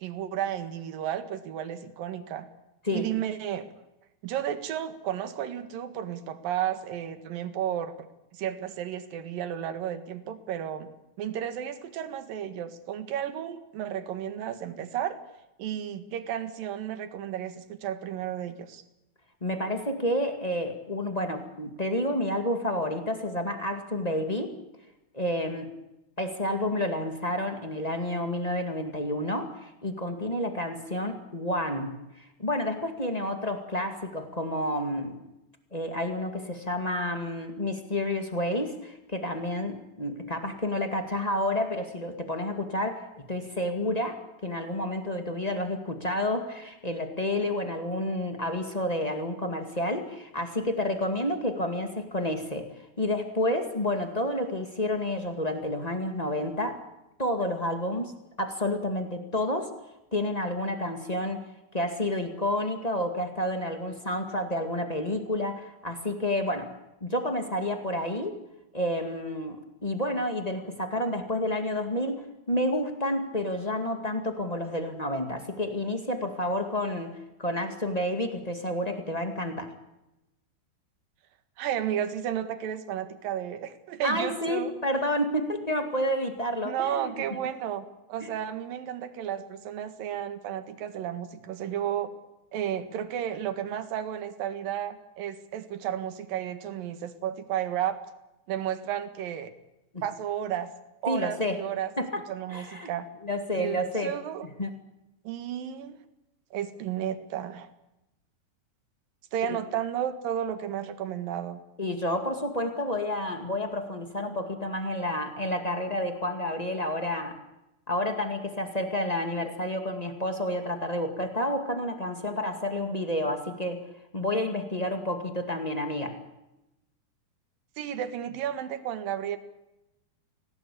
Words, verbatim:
figura individual, pues igual es icónica. Y Sí. dime, yo de hecho conozco a YouTube por mis papás, eh, también por ciertas series que vi a lo largo del tiempo, pero me interesaría escuchar más de ellos. ¿Con qué álbum me recomiendas empezar y qué canción me recomendarías escuchar primero de ellos? Me parece que, eh, un, bueno, te digo, mi álbum favorito se llama Achtung Baby. Eh, ese álbum lo lanzaron en el año mil novecientos noventa y uno y contiene la canción One. Bueno, después tiene otros clásicos como mm, eh, hay uno que se llama mm, Mysterious Ways, que también mm, capaz que no la cachás ahora, pero si lo- te pones a escuchar, estoy segura que en algún momento de tu vida lo has escuchado en la tele o en algún aviso de algún comercial. Así que te recomiendo que comiences con ese. Y después, bueno, todo lo que hicieron ellos durante los años noventa, todos los álbums, absolutamente todos, tienen alguna canción que ha sido icónica o que ha estado en algún soundtrack de alguna película. Así que, bueno, yo comenzaría por ahí. eh, y bueno, y de los que sacaron después del año dos mil, me gustan, pero ya no tanto como los de los noventa. Así que inicia por favor con, con Axton Baby, que estoy segura que te va a encantar. Ay, amiga, sí se nota que eres fanática de, de Ay, sí, YouTube. perdón, no puedo evitarlo. No, qué bueno. O sea, a mí me encanta que las personas sean fanáticas de la música. O sea, yo eh, creo que lo que más hago en esta vida es escuchar música y de hecho mis Spotify Wrapped demuestran que paso horas, Sí, lo horas y sé, horas escuchando música. lo sé, lo sé. YouTube y Spinetta. Estoy anotando todo lo que me has recomendado. Y yo, por supuesto, voy a, voy a profundizar un poquito más en la, en la carrera de Juan Gabriel. Ahora, ahora también que se acerca el aniversario con mi esposo, voy a tratar de buscar. Estaba buscando una canción para hacerle un video, así que voy a investigar un poquito también, amiga. Sí, definitivamente Juan Gabriel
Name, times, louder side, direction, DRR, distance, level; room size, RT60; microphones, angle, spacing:
voice 1, 0.0-2.5 2.9-3.7 4.2-8.1 8.3-10.9 11.2-15.2 15.6-18.8 81.6-84.7 86.6-92.1 92.5-98.0 98.5-99.5 100.0-100.7 101.0-101.9 102.3-103.1 103.6-104.5 105.2-106.0 106.5-107.7 109.3-111.6 127.8-129.4, right 10 dB, 60° right, 10 dB, 3.1 m, -33 dB
voice 2, 19.4-24.5 25.1-25.7 26.2-35.3 35.7-52.7 53.0-56.8 57.2-58.1 58.4-59.7 60.1-61.5 61.7-66.7 67.0-68.3 68.7-79.7 84.0-87.1 88.2-88.3 99.9-100.0 101.1-101.6 102.0-102.2 102.5-102.9 103.2-104.1 104.4-104.7 109.5-109.6 111.8-117.3 117.9-123.8 124.1-126.1, left 1 dB, 30° left, 6 dB, 0.7 m, -30 dB
26.5 x 18.0 x 8.5 m, 0.92 s
omnidirectional pair, 4.8 m